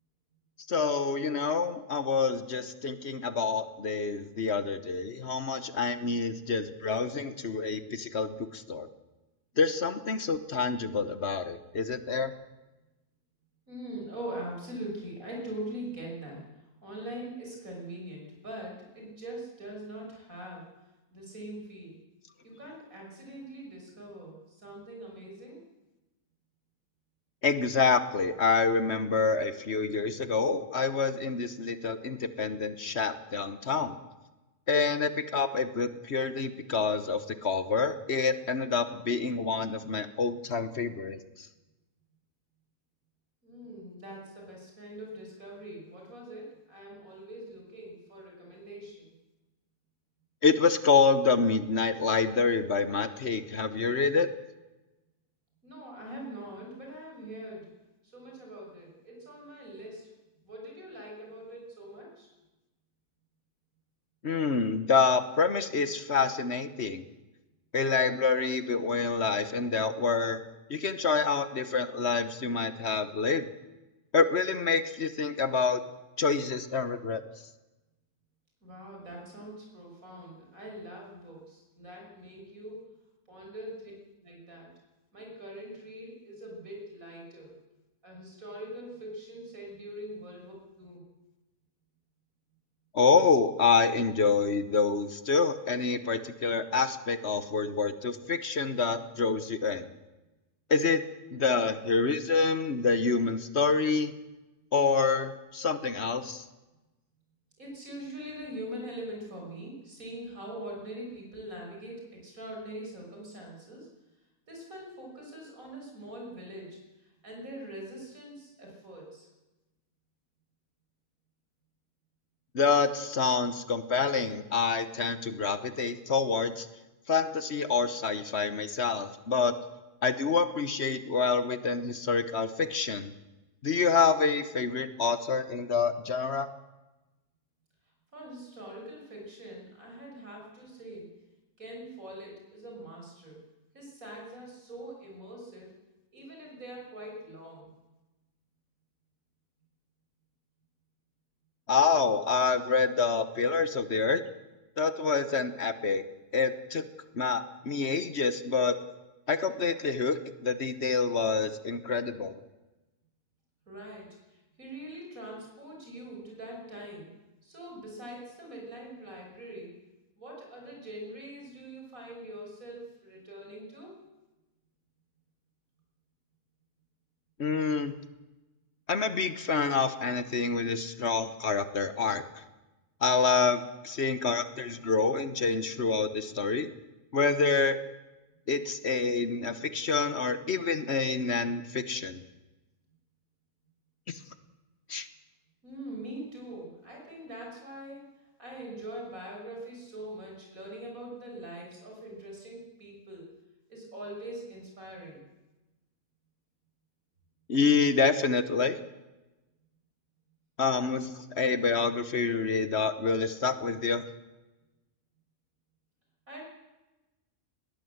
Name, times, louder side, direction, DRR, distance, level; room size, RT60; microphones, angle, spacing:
voice 1, 0.7-8.9 9.6-12.3 27.4-34.0 34.7-41.5 50.4-54.3 64.2-67.0 67.7-70.4 70.7-73.5 74.1-75.8 76.2-77.2 92.9-99.9 100.7-101.0 101.3-104.1 104.7-106.4 122.5-126.7 127.1-129.5 130.0-133.1 133.6-136.5 151.7-154.2 154.8-156.0 156.3-156.8 157.1-158.8 159.3-162.4 177.4-177.9 178.9-182.2 183.0-186.7 187.1-187.8 188.5-192.2 194.1-194.2 194.9-195.1 207.5-208.8 210.6-214.0, left 5 dB, 55° left, 12 dB, 1.3 m, -27 dB
voice 2, 13.7-16.5 16.8-20.6 21.1-22.0 22.4-25.6 43.4-49.1 55.6-57.7 58.1-60.1 60.4-62.3 78.6-82.9 83.3-83.9 84.2-84.7 85.1-87.6 88.0-91.1 107.6-113.9 114.5-119.3 138.1-141.1 141.6-143.4 143.7-145.8 146.1-147.7 163.7-167.1 167.4-169.7 170.2-174.0 195.6-198.1 198.4-203.3 203.7-205.2 216.3-216.4, right 1 dB, 80° right, 0 dB, 6.9 m, -43 dB
20.5 x 17.5 x 8.0 m, 1.0 s
omnidirectional pair, 1.4 m